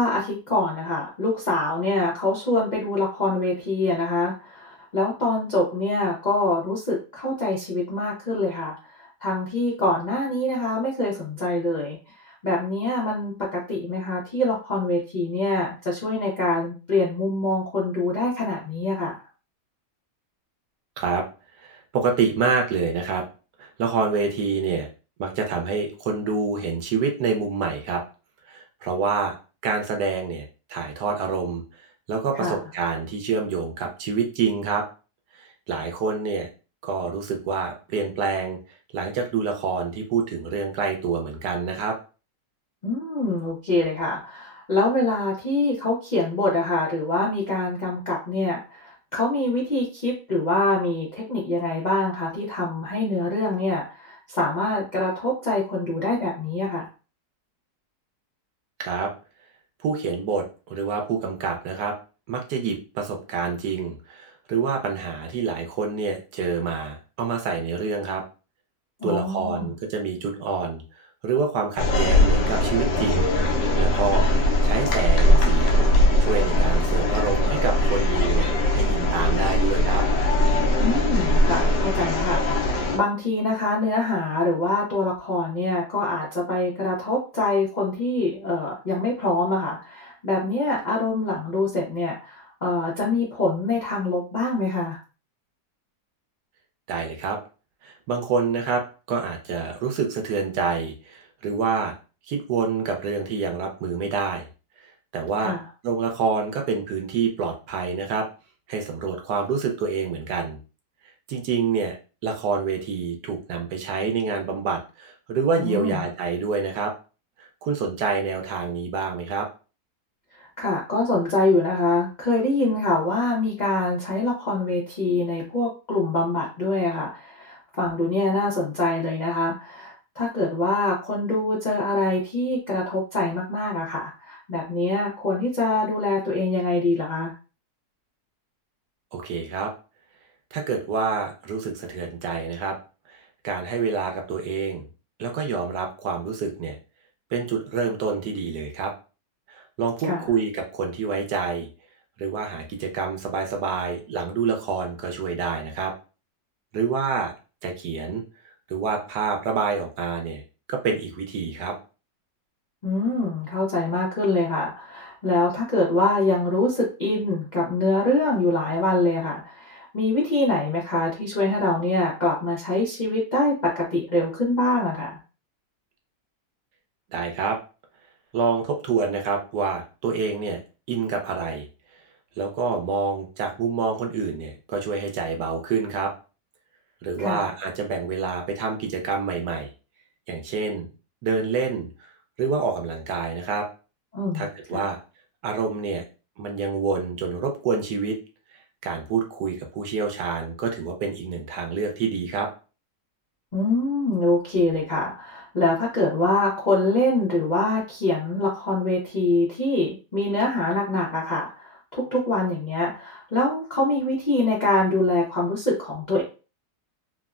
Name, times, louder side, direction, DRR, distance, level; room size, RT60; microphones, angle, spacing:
voice 1, 0.0-12.0 12.2-19.1 32.3-32.5 42.8-56.9 69.0-69.7 80.8-95.0 105.4-105.6 115.6-116.1 120.4-137.3 150.1-150.2 162.8-175.2 187.2-187.5 194.1-194.9 203.5-216.2, left 2 dB, 60° left, -4 dB, 0.4 m, -24 dB
voice 2, 21.6-23.2 23.6-24.9 25.2-28.0 28.5-29.3 29.6-30.4 30.7-31.6 32.1-34.9 35.4-36.5 36.8-38.6 38.9-42.0 58.8-59.1 59.8-61.9 62.3-68.2 69.0-73.3 73.7-75.9 76.2-80.0 96.9-97.4 97.8-101.9 102.3-104.5 105.1-105.5 105.8-108.3 108.7-110.6 111.3-111.9 112.2-116.9 117.4-119.5 139.1-139.7 140.5-142.8 143.1-144.8 145.2-146.8 147.3-148.9 149.5-151.7 152.2-155.9 156.7-157.3 157.6-160.4 160.7-161.8 177.1-177.6 178.3-180.6 180.9-181.7 182.4-186.1 187.0-189.7 190.3-190.9 191.2-191.9 192.4-193.7 194.3-195.0 195.4-196.0 196.4-198.2 198.8-202.5, right 5 dB, 70° right, 3 dB, 1.2 m, -27 dB
sound 1, 71.8-83.0, left 1 dB, 85° left, 1.3 m, -20 dB
3.4 x 2.0 x 2.4 m, 0.33 s
omnidirectional pair, 1.9 m